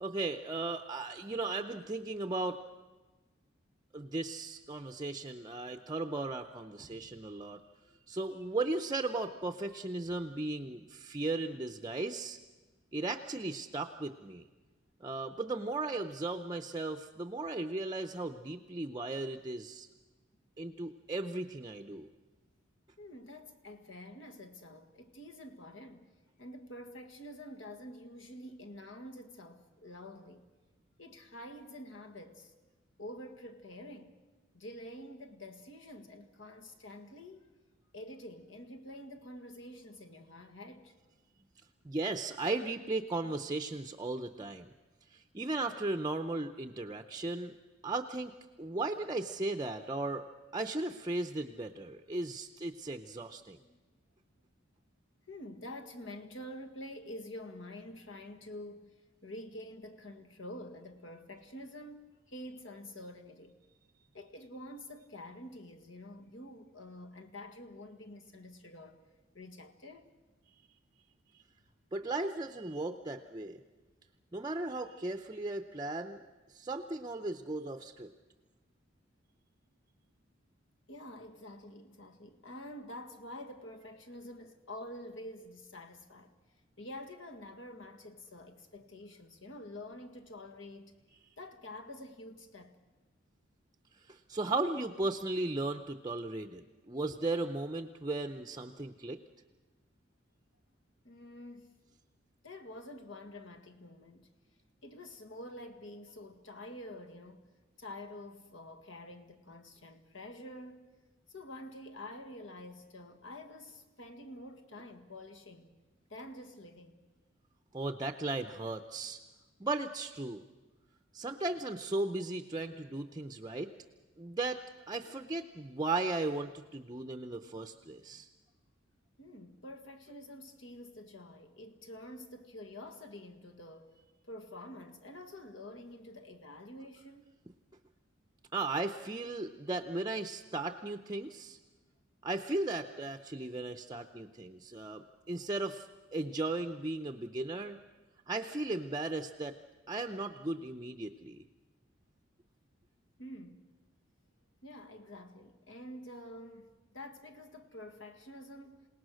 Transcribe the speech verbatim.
Okay, uh, I, you know, I've been thinking about this conversation. I thought about our conversation a lot. So, what you said about perfectionism being fear in disguise, it actually stuck with me. Uh, but the more I observe myself, the more I realize how deeply wired it is into everything I do. Hmm, that's awareness itself. It is important. And the perfectionism doesn't usually announce itself loudly. It hides in habits, over preparing, delaying the decisions, and constantly editing and replaying the conversations in your ha- head. Yes, I replay conversations all the time. Even after a normal interaction, I'll think, why did I say that? Or I should have phrased it better. Is it's exhausting. Hmm, that mental replay is your mind trying to regain the control, and the perfectionism hates uncertainty. It, it wants the guarantees, you know, you uh, and that you won't be misunderstood or rejected. But life doesn't work that way. No matter how carefully I plan, something always goes off script. Yeah, exactly, exactly. And that's why the perfectionism is always dissatisfied. Reality will never match its uh, expectations. You know, learning to tolerate that gap is a huge step. So, how did you personally learn to tolerate it? Was there a moment when something clicked? Mm, there wasn't one dramatic moment. It was more like being so tired, you know, tired of uh, carrying the constant pressure. So one day I realized uh, I was spending more time polishing than just living. Oh, that line hurts. But it's true. Sometimes I'm so busy trying to do things right that I forget why I wanted to do them in the first place. Hmm, perfectionism steals the joy. It turns the curiosity into the performance and also learning into the evaluation. Ah, I feel that when I start new things, I feel that actually when I start new things, uh, instead of enjoying being a beginner, I feel embarrassed that I am not good immediately. Hmm. Yeah, exactly. And um, that's because the perfectionism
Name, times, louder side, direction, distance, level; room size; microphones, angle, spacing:
voice 1, 0.0-2.6 3.9-7.6 8.1-12.4 12.9-14.4 15.0-19.9 20.6-22.1 41.8-44.7 45.1-47.5 47.8-48.3 48.6-50.2 50.5-53.6 71.9-73.6 74.3-76.2 76.5-78.1 94.1-99.2 117.7-119.2 119.6-120.4 121.1-123.7 124.2-124.6 124.9-128.3 138.5-141.6 142.2-145.9 146.1-147.8 148.3-149.5 149.9-151.4, right 2 dB, 20° right, 0.6 m, -36 dB
voice 2, 23.0-26.1 26.4-30.4 31.0-32.5 33.0-34.1 34.5-37.5 37.9-40.9 53.7-53.8 55.3-58.9 59.2-63.6 64.1-69.0 69.3-70.1 80.9-86.3 86.8-90.9 91.4-92.8 101.0-101.8 102.4-104.3 104.8-107.5 107.8-110.9 111.3-115.7 116.1-116.9 129.2-133.9 134.3-137.3 153.2-153.7 154.6-158.9, left 1 dB, 75° left, 1.8 m, -48 dB
27.5 x 18.0 x 6.4 m
head